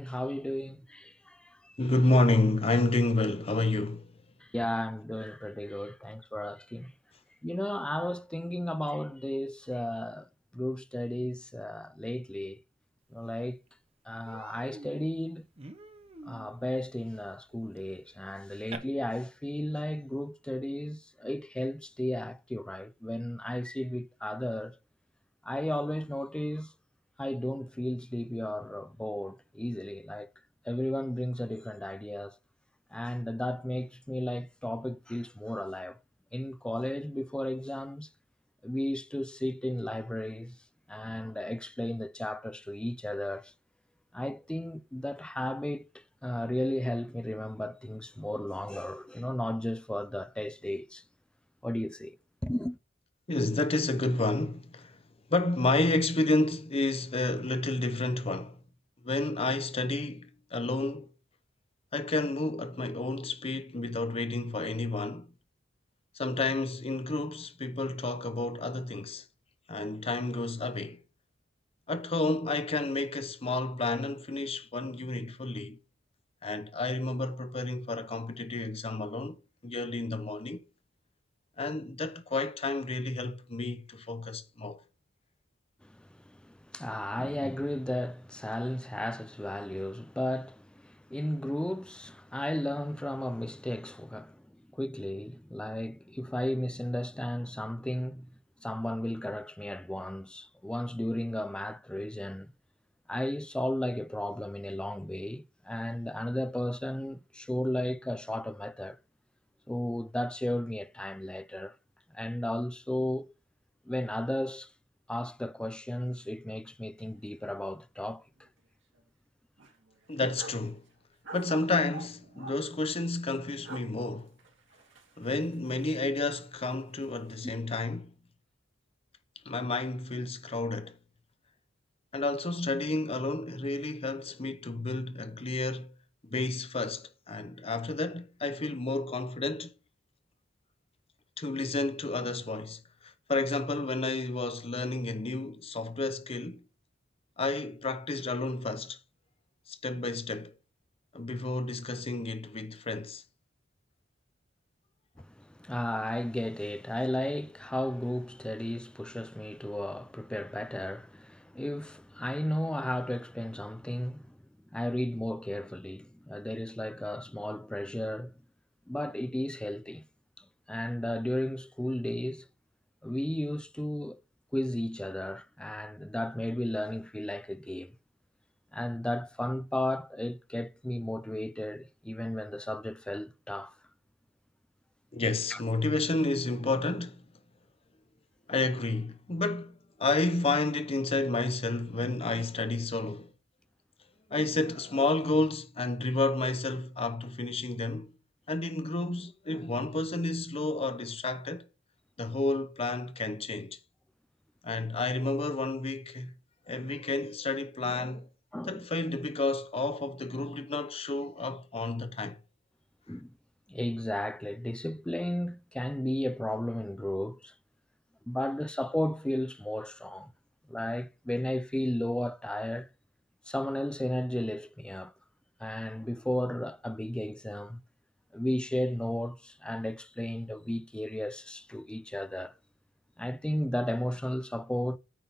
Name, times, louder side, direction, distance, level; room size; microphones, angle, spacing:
voice 1, 0.0-1.7 4.4-6.9 7.4-12.6 13.1-13.6 14.1-15.5 16.3-24.8 25.4-26.7 27.2-30.3 30.6-32.4 32.9-36.0 36.3-38.1 38.6-40.6 40.9-43.5 44.1-45.8 46.2-51.0 51.6-52.2 52.4-52.8 85.8-94.4 94.7-98.3 98.6-102.5 103.1-109.0 109.7-111.7 112.1-113.3 113.9-114.7 115.1-118.2 127.4-127.5 155.2-164.4 164.7-168.3 168.9-170.0 170.4-172.5 173.0-174.2 174.5-177.9 178.7-183.7 185.5-185.6 208.5-208.9 213.1-213.3 213.7-217.5 218.3-220.3 220.7-222.9 223.5-225.1 225.6-227.8 228.3-232.5 233.2-235.0, left 1 dB, 5° left, 0.3 m, -34 dB
voice 2, 1.8-4.1 53.3-55.0 55.3-58.6 59.0-61.1 61.9-65.3 66.1-69.2 69.7-71.0 71.9-75.8 76.4-79.4 79.6-80.6 81.6-84.8 120.1-120.8 121.3-124.3 125.2-128.1 129.4-130.9 132.1-135.9 136.2-139.7 141.4-146.6 147.4-149.0 149.7-150.5 151.1-153.2 185.1-187.2 188.5-193.3 194.3-198.1 198.5-201.7 202.2-203.8 204.6-206.3 206.7-208.3 208.6-212.4, left 2 dB, 30° left, 0.8 m, -30 dB
Human voice, 13.3-13.4 13.7-13.9 14.3-18.8, right 3 dB, 30° right, 0.9 m, -48 dB
sound 1, 116.9-117.1 117.4-117.5 118.0-118.6 118.9-119.0 119.6-120.7 121.2-122.6 123.5-123.9 124.3-126.2 126.6-127.3, right 3 dB, 75° right, 2.6 m, -47 dB
9.2 x 3.8 x 5.6 m
head